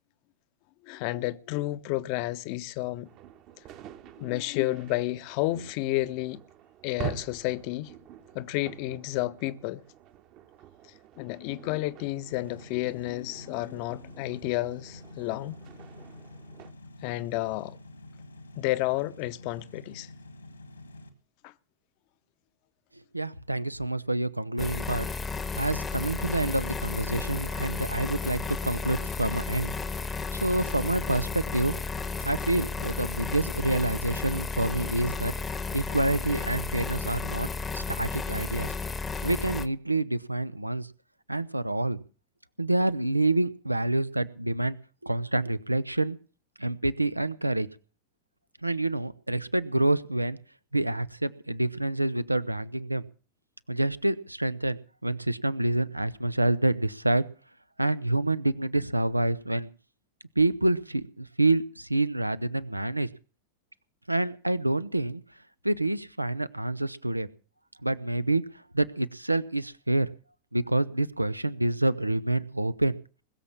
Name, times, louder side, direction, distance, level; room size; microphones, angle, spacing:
voice 1, 0.8-3.1 4.2-6.4 6.8-7.9 8.3-9.8 11.2-15.6 17.0-17.8 18.6-20.1 21.4-21.5, left 17 dB, 45° left, 0.9 m, -31 dB
sound 1, 3.0-16.7, right 11 dB, 40° right, 1.3 m, -46 dB
sound 2, 12.3-21.1, left 2 dB, 75° left, 2.1 m, -48 dB
voice 2, 23.1-25.1 25.6-29.7 30.3-31.8 32.2-35.3 35.7-38.7 39.2-40.9 41.3-42.0 42.6-44.8 45.0-46.2 46.6-47.7 48.6-50.4 50.7-53.0 53.7-57.2 57.8-59.7 60.4-63.1 64.1-65.2 65.6-67.3 67.8-70.1 70.5-73.0, right 2 dB, 85° right, 0.8 m, -27 dB
sound 3, 24.6-39.7, left 4 dB, 15° left, 1.0 m, -33 dB
20.5 x 7.5 x 7.1 m
figure-of-eight pair, 90°, 0 cm